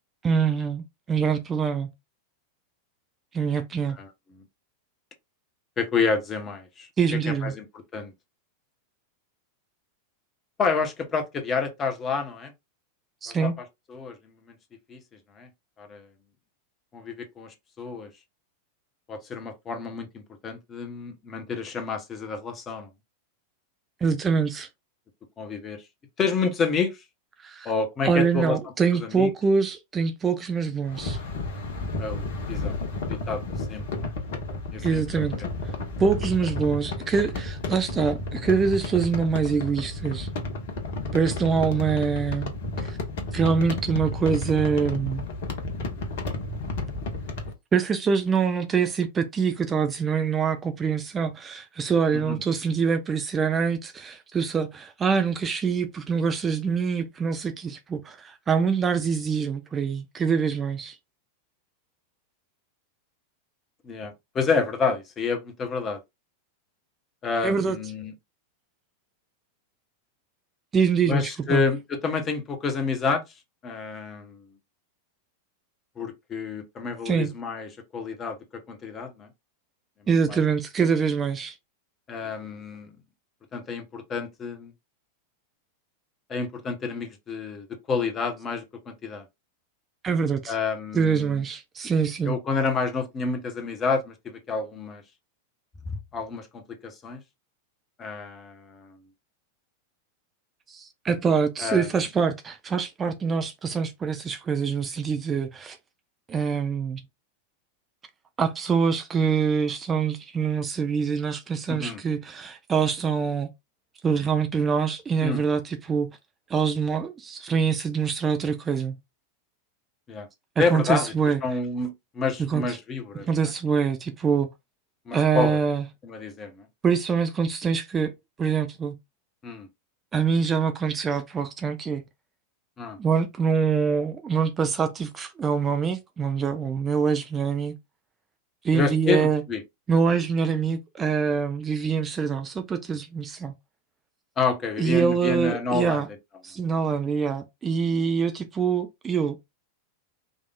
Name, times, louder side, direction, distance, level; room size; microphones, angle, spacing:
voice 1, 0.2-1.9 3.3-4.0 7.0-7.5 13.2-13.6 24.0-24.7 27.4-27.7 28.0-31.2 34.8-35.3 36.0-40.3 41.1-42.5 42.8-43.0 43.3-45.2 47.7-61.0 67.4-67.8 70.7-71.2 71.5-71.6 77.1-77.3 80.1-81.6 90.0-90.5 90.9-92.4 100.7-105.8 106.3-107.0 108.4-113.5 114.0-116.1 116.5-119.0 120.6-121.4 122.5-122.6 123.3-124.5 125.1-125.8 126.8-128.1 128.4-128.9 130.1-132.0 133.0-137.8 138.6-139.4 139.9-143.5 144.8-146.1 146.4-149.6, right 6 dB, 20° right, 0.6 m, -25 dB
voice 2, 3.9-4.4 5.8-8.1 10.6-12.5 13.3-14.2 14.9-15.0 15.3-15.5 15.8-16.1 16.9-18.1 19.1-22.9 25.4-25.8 26.2-27.0 27.6-28.6 28.9-29.3 32.0-32.7 33.1-34.1 34.7-35.2 52.1-52.4 63.8-66.0 67.2-68.1 71.0-73.2 73.6-74.4 76.0-79.3 80.0-80.4 82.1-83.0 83.5-84.7 86.3-89.3 90.5-91.4 92.2-95.0 96.1-97.2 98.0-99.0 101.6-101.9 111.7-112.0 115.2-115.4 120.1-120.3 120.6-121.1 121.4-123.3 125.1-125.6 126.0-126.7 129.4-129.7 132.8-133.0 138.7-139.6 144.4-146.1, left 4 dB, 25° left, 1.2 m, -29 dB
sound 1, 30.8-47.5, left 2 dB, 55° left, 1.3 m, -32 dB
5.2 x 3.5 x 2.5 m
figure-of-eight pair, 90°, 0 cm